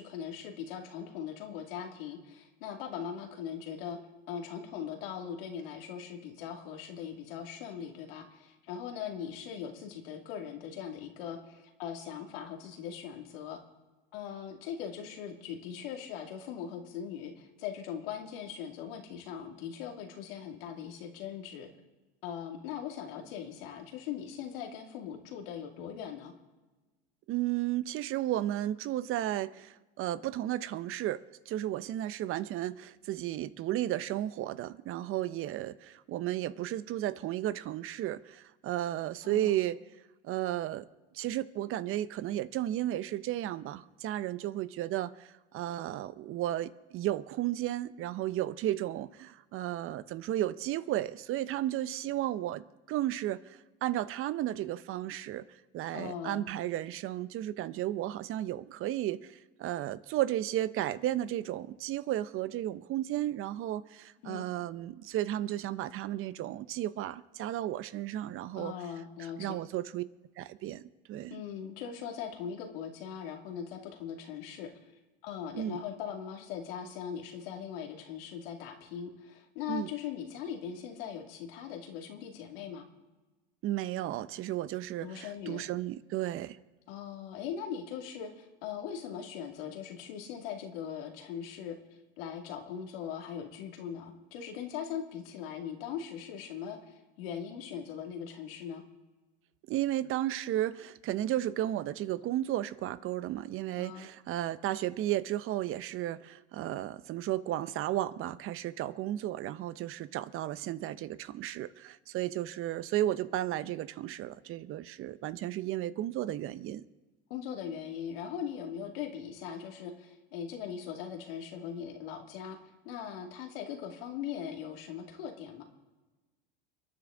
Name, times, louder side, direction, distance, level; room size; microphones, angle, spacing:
voice 1, 0.0-4.0 4.3-13.6 14.1-21.7 22.2-26.3 39.2-39.6 55.9-56.5 64.2-64.5 68.6-69.6 71.3-74.7 75.2-82.9 85.0-85.6 86.9-91.8 92.2-98.8 103.8-104.1 117.3-122.6 122.8-125.6, left 8 dB, 75° left, 2.4 m, -40 dB
voice 2, 27.3-39.8 40.2-40.9 41.1-68.7 69.2-70.0 70.4-71.4 75.5-75.8 79.7-79.9 83.6-86.6 99.7-116.8, right 13 dB, 50° right, 0.7 m, -34 dB
30.0 x 10.0 x 3.8 m
supercardioid pair, 100°, 29 cm